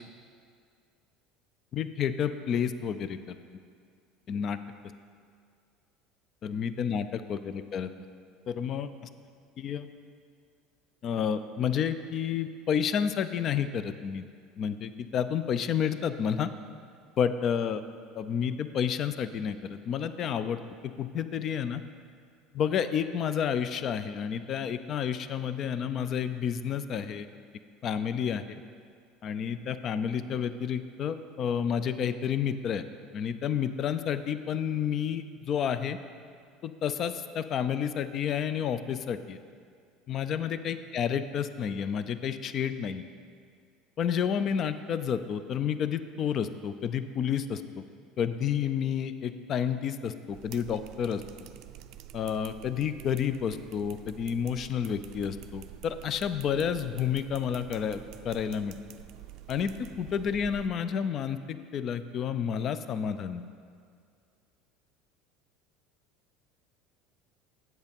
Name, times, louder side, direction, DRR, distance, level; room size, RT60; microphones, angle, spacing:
voice 1, 1.7-3.4 4.3-4.6 6.4-7.9 8.5-8.9 9.6-9.9 11.0-14.2 14.6-16.5 17.2-17.8 18.2-20.6 21.0-21.8 22.5-27.3 27.8-28.6 29.2-32.8 33.1-36.0 36.6-39.4 40.1-43.0 44.0-47.8 48.2-51.2 52.1-58.0 58.2-58.7 59.5-63.4, left 8 dB, 45° left, 12 dB, 0.5 m, -30 dB
sound 1, 50.3-60.7, right 12 dB, 60° right, 0.4 m, -48 dB
8.0 x 7.3 x 5.3 m, 2.2 s
supercardioid pair, 90°, 0 cm